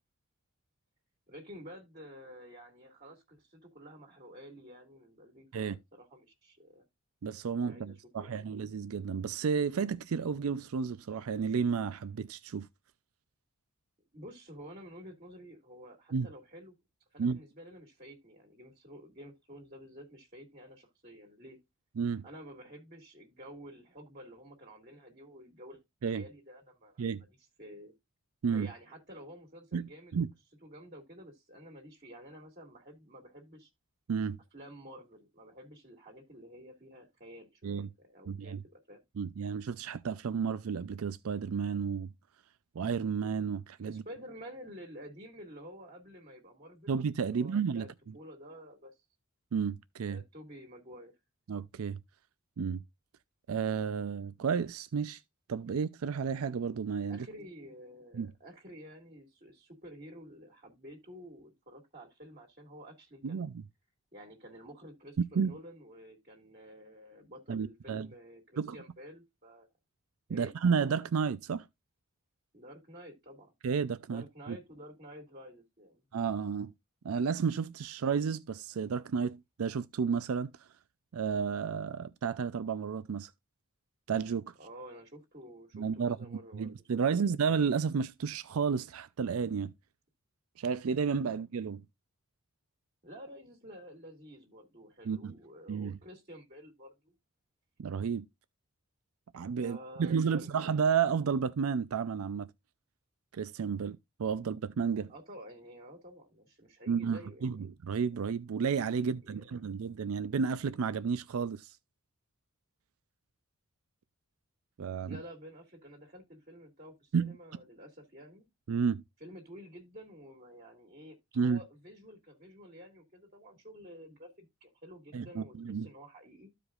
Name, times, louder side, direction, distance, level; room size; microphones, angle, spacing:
voice 1, 1.3-6.8 7.5-8.5 14.1-16.7 17.1-21.6 22.2-25.8 26.1-27.9 28.5-30.2 30.6-33.7 34.5-39.0 43.8-47.0 47.3-47.9 48.1-49.0 50.1-51.1 57.1-63.5 64.1-69.7 70.3-70.5 72.5-73.5 74.0-76.0 84.6-87.4 93.0-97.1 99.6-100.8 105.1-107.5 109.0-109.6 115.1-118.4 119.2-126.5, equal, 40° right, 2.1 m, -50 dB
voice 2, 7.2-12.7 16.1-16.3 17.2-17.4 22.0-22.2 26.0-26.2 27.0-27.2 28.4-28.7 29.7-30.3 34.1-34.4 37.6-37.9 38.3-38.6 39.2-42.1 42.8-44.0 46.9-47.9 49.5-50.2 51.5-52.0 52.6-52.8 53.5-55.2 55.5-57.3 58.2-58.3 63.2-63.6 65.4-65.5 67.5-68.1 68.6-68.8 70.3-71.7 73.6-74.2 74.5-74.6 76.1-76.7 77.0-80.5 81.1-83.3 84.1-84.5 85.7-89.7 90.6-91.8 95.1-95.3 95.7-95.9 97.8-98.3 99.3-102.5 103.3-105.1 106.9-111.7 114.8-115.2 117.1-117.3 118.7-119.0 121.4-121.6 125.1-125.9, right 6 dB, 80° right, 0.4 m, -32 dB
14.0 x 5.0 x 2.4 m
head